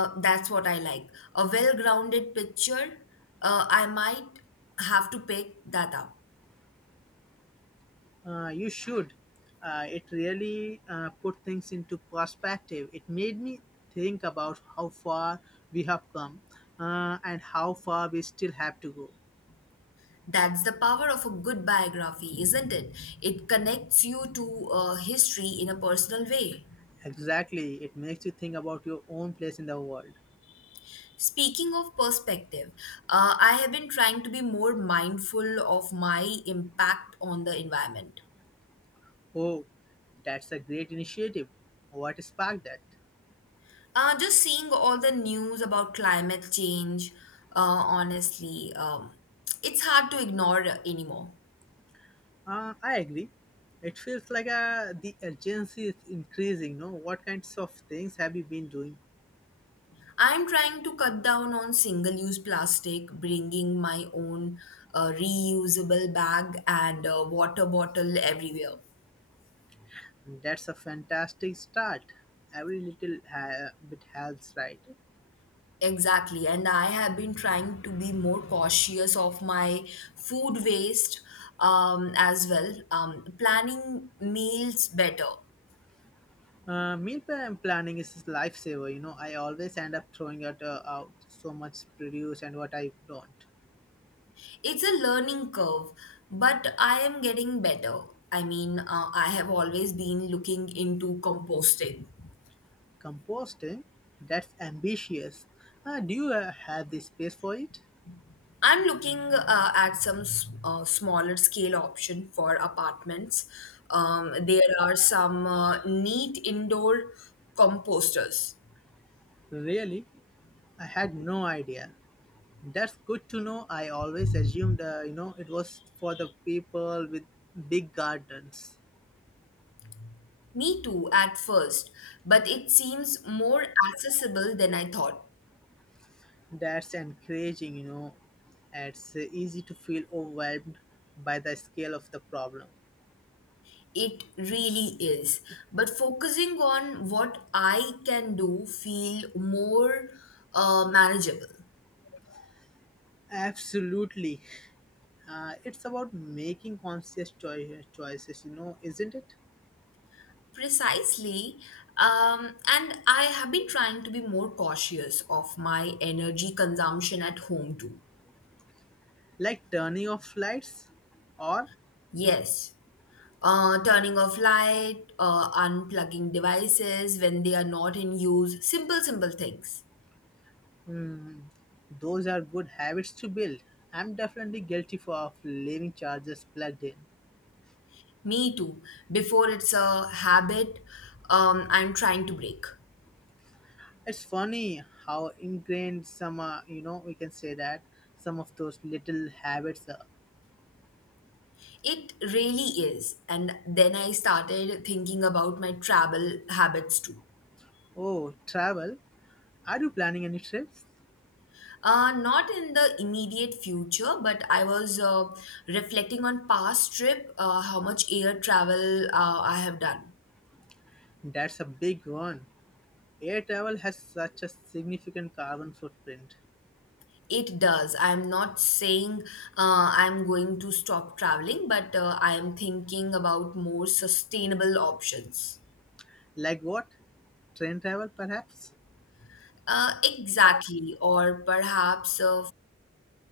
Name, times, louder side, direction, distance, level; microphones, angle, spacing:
voice 1, 0.0-3.0 3.4-4.3 4.8-6.1 20.3-26.6 30.8-38.1 43.9-47.2 47.5-49.1 49.6-51.3 60.2-68.8 75.8-85.4 94.4-102.1 108.1-108.2 108.6-117.2 117.6-118.5 124.2-124.8 130.0-130.1 130.5-135.3 143.9-150.2 150.5-151.5 152.3-152.4 160.6-168.0 172.1-172.7 173.4-179.6 188.2-192.7 201.6-207.2 211.6-220.1 227.3-235.6 239.7-242.5, left 5 dB, 85° left, 1.4 m, -26 dB
voice 2, 8.2-9.1 9.6-13.6 14.0-15.4 15.7-16.4 16.8-19.1 27.0-30.1 39.3-39.6 40.2-41.5 41.9-42.8 52.5-53.3 53.8-59.0 69.9-72.0 72.5-74.8 86.7-91.1 91.4-93.3 103.0-103.8 104.2-105.4 105.8-107.7 119.5-120.0 120.8-121.9 122.6-127.2 127.5-128.7 136.5-138.1 138.7-140.7 141.2-142.0 142.3-142.7 153.3-154.7 155.3-159.2 169.4-170.7 171.4-171.7 180.9-181.5 181.9-183.6 183.9-187.0 193.8-197.8 198.3-200.0 208.0-209.0 209.6-210.7 221.2-222.4 223.2-226.3 236.1-236.8 237.6-238.4, equal, 5° left, 6.1 m, -34 dB
head